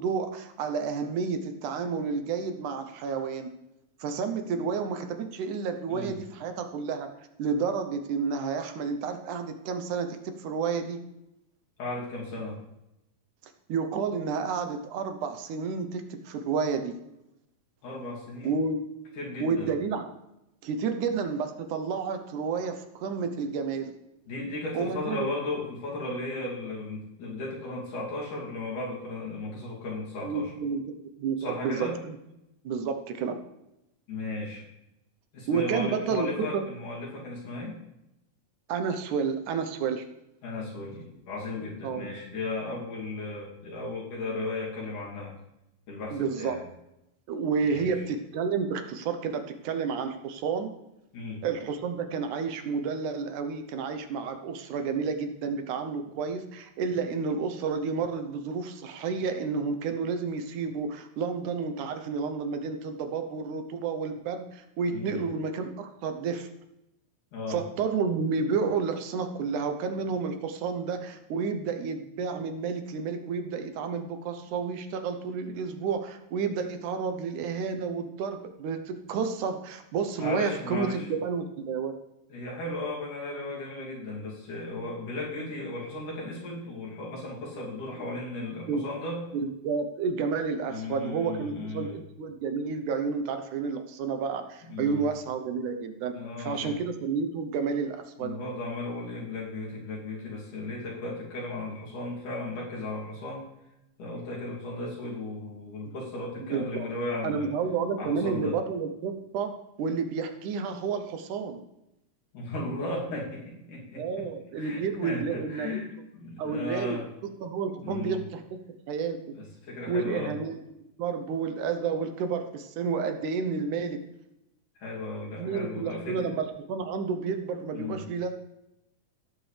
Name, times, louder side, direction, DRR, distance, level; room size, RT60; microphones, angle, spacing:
voice 1, 0.0-3.5 4.0-7.1 7.4-11.0 13.7-16.9 18.4-18.8 19.4-20.1 20.6-23.9 24.7-25.3 30.2-30.8 31.2-32.2 32.6-33.4 35.5-36.3 36.5-36.6 38.7-40.0 41.8-42.1 46.1-46.6 47.3-50.7 51.4-66.5 67.5-81.9 88.7-88.9 89.3-98.4 106.4-106.9 107.2-109.5 109.8-111.6 114.0-115.8 116.4-117.0 117.4-118.4 118.9-119.2 119.9-120.6 121.0-124.0 125.4-128.3, right 5 dB, 75° right, 7 dB, 2.3 m, -30 dB
voice 2, 11.8-12.6 17.8-18.5 19.2-19.7 24.3-30.5 31.4-31.9 34.1-34.7 35.3-37.8 40.4-45.3 45.9-46.6 47.6-47.9 51.1-51.4 64.9-65.2 67.3-67.6 80.2-81.1 82.3-89.2 90.7-92.0 94.6-95.1 96.1-96.8 98.2-103.4 104.0-107.5 108.0-108.5 112.3-114.3 114.6-115.9 116.1-117.1 117.8-118.2 119.3-120.3 124.8-126.4 127.7-128.0, left 2 dB, 75° left, -4 dB, 4.2 m, -35 dB
17.5 x 7.6 x 3.3 m, 0.86 s
omnidirectional pair, 3.6 m